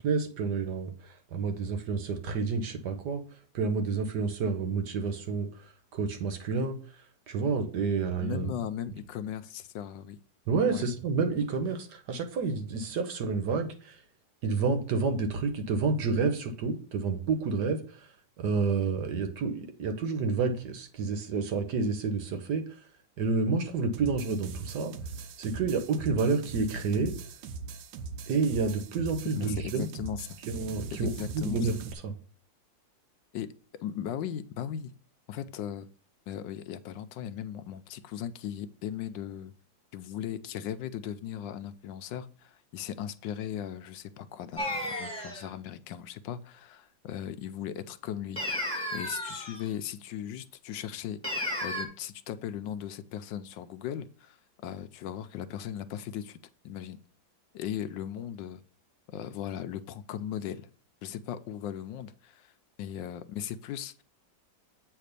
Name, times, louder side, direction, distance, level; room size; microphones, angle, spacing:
voice 1, 0.0-3.2 3.5-6.8 7.3-8.5 10.5-14.0 14.4-18.1 18.4-22.6 23.2-25.0 25.4-27.2 28.3-29.9 30.5-31.7 32.0-32.1, right 4 dB, 65° right, 1.5 m, -29 dB
voice 2, 8.2-10.2 10.7-10.8 29.3-30.4 31.0-31.7 33.3-33.5 33.8-34.9 35.3-35.9 36.3-39.5 39.9-48.4 48.9-51.2 51.6-54.4 54.6-56.4 56.6-57.0 57.5-58.6 59.1-60.7 61.0-62.5 62.8-64.0, left 10 dB, 75° left, 1.2 m, -37 dB
sound 1, 23.9-31.9, right 5 dB, 85° right, 1.4 m, -41 dB
sound 2, 44.6-45.5 48.4-49.6 51.2-51.8, left 1 dB, 5° left, 1.5 m, -33 dB
8.2 x 3.4 x 6.5 m
omnidirectional pair, 2.1 m